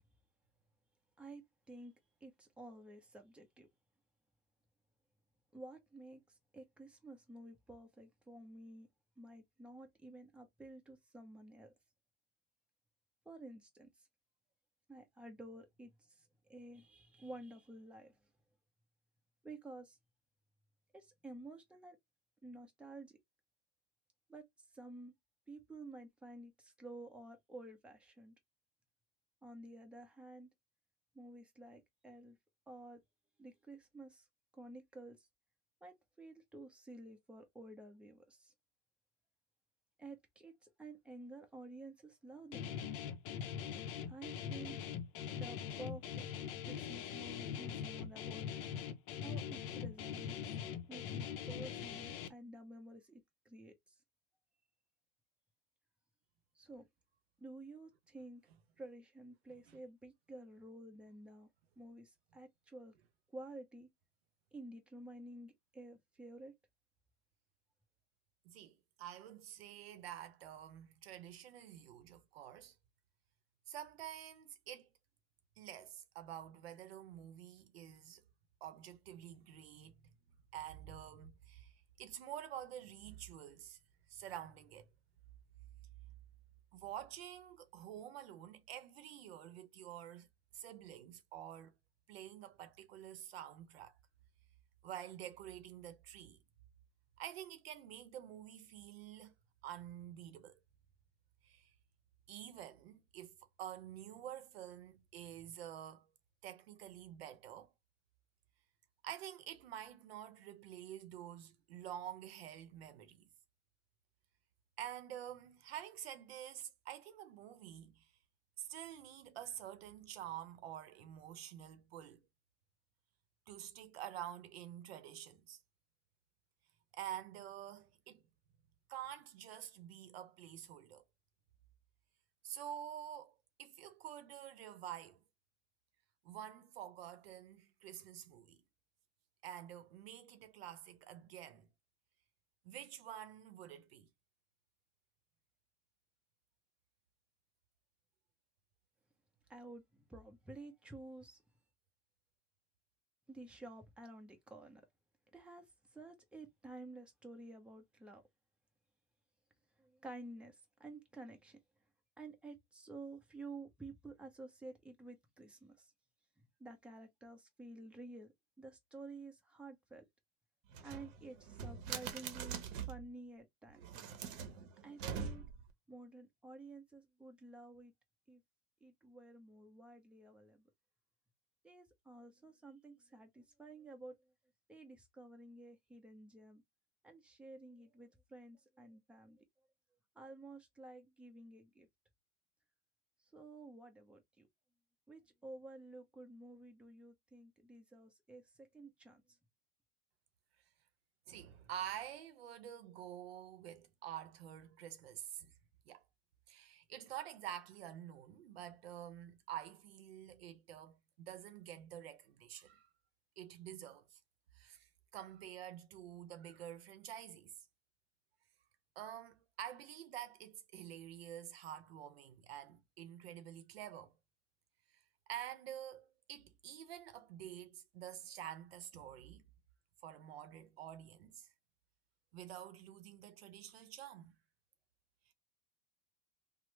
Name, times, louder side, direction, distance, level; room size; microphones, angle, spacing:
voice 1, 1.2-1.9 2.2-3.7 5.5-8.9 9.2-11.7 13.3-14.1 14.9-18.2 19.4-20.0 20.9-22.0 22.4-23.2 24.3-24.4 24.7-25.1 25.5-28.3 29.4-30.5 31.1-32.4 32.7-33.0 33.4-34.3 34.5-35.3 35.8-38.5 40.0-42.7 44.1-44.8 45.4-46.3 46.6-48.5 49.2-50.5 50.9-53.9 56.5-56.9 57.4-58.4 58.8-61.5 61.8-62.9 63.3-63.9 64.5-66.6 149.5-151.4 153.3-154.8 155.3-158.2 159.8-161.6 162.2-165.9 166.4-170.1 170.8-173.8 174.8-175.4 175.9-177.9 178.3-178.4 178.8-180.7 181.6-184.2 184.7-186.6 187.0-189.4 190.2-191.9 193.3-194.5 195.1-199.4, right 2 dB, 5° right, 0.6 m, -52 dB
Guitar, 42.5-52.3, left 8 dB, 60° left, 0.6 m, -42 dB
voice 2, 68.4-72.7 73.7-74.9 75.6-78.2 78.6-80.1 80.5-83.8 84.1-84.9 86.7-90.3 90.5-91.7 92.1-93.9 94.8-96.4 97.2-99.3 99.6-100.6 101.4-101.7 102.3-106.1 106.4-107.7 109.0-113.3 114.8-118.1 118.6-122.2 123.5-125.6 126.9-128.3 128.9-131.0 132.4-135.2 136.2-138.6 139.4-141.7 142.6-144.1 201.3-205.5 205.9-206.0 206.5-212.9 213.4-214.2 214.5-217.5 219.0-224.2 225.3-229.4 230.0-231.5 232.3-234.4, right 11 dB, 90° right, 0.7 m, -48 dB
sound 1, 170.7-173.1 173.8-175.7, right 7 dB, 55° right, 0.7 m, -43 dB
3.0 x 2.0 x 3.0 m
supercardioid pair, 130°, 30 cm